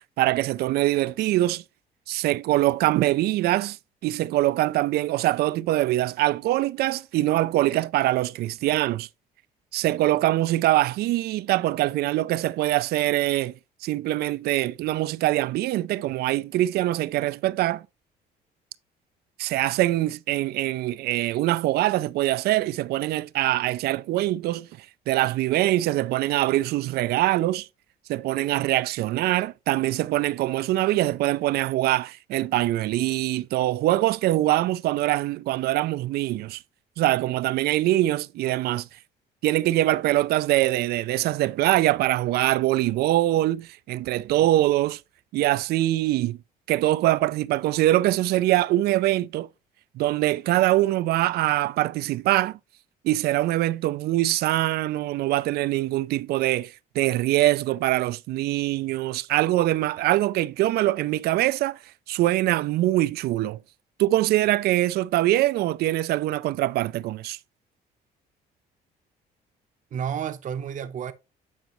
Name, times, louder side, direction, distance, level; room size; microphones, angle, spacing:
voice 1, 0.2-1.6 2.1-3.8 4.0-9.1 9.7-13.5 13.8-17.8 19.4-27.7 28.1-36.6 37.0-38.9 39.4-45.0 45.3-46.4 46.7-49.5 49.9-52.6 53.0-61.8 62.1-63.6 64.0-67.4, right 16 dB, 70° right, 0.4 m, -23 dB
voice 2, 69.9-71.1, right 8 dB, 50° right, 0.8 m, -31 dB
9.3 x 5.1 x 3.0 m
cardioid pair, 110°, 17 cm